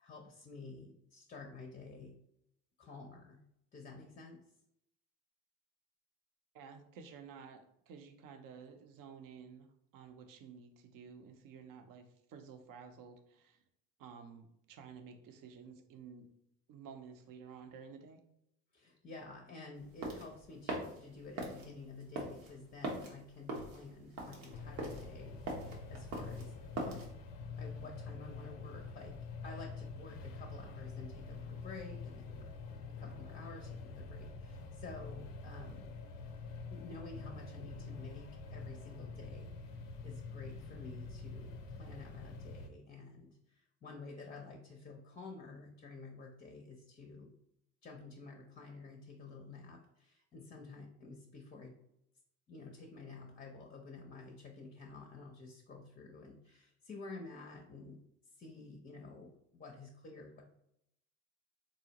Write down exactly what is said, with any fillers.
helps me start my day calmer. Does that make sense? Yeah, because 'cause you're not, because you kinda zone in on what you need to do, and so you're not, like, frizzle-frazzled, um, trying to make decisions in moments later on during the day. Yeah, and it helps me too to do it at the beginning of the day because then I can plan my entire day as far as I, what time I want to work. Like I like to work a couple hours, then take a break, and then work a couple more hours, take another break. So um, knowing how much I need to make every single day is great for me to plan out my day. And one way that I like to feel calmer during my work day is to jump into my recliner and take a little nap. And sometimes before I, you know, take my nap, I will open up my checking account and I'll just scroll through and see where I'm at and see, you know, what is clear, what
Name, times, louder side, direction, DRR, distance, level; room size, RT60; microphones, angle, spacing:
voice 1, 0.0-2.2 2.8-3.4 3.7-4.4 18.7-27.1 27.6-35.8 36.7-47.3 47.8-51.7 52.5-58.0 58.4-60.4, left 3 dB, 20° left, 2 dB, 0.5 m, -51 dB
voice 2, 6.5-7.6 7.9-9.7 9.9-13.6 14.0-16.3 16.7-18.2, right 6 dB, 55° right, 7 dB, 0.6 m, -52 dB
sound 1, 19.8-27.1, right 2 dB, 90° right, 0.8 m, -42 dB
sound 2, 24.5-42.7, left 4 dB, 90° left, 0.5 m, -46 dB
3.9 x 2.0 x 2.8 m, 0.77 s
hypercardioid pair, 70°, 39 cm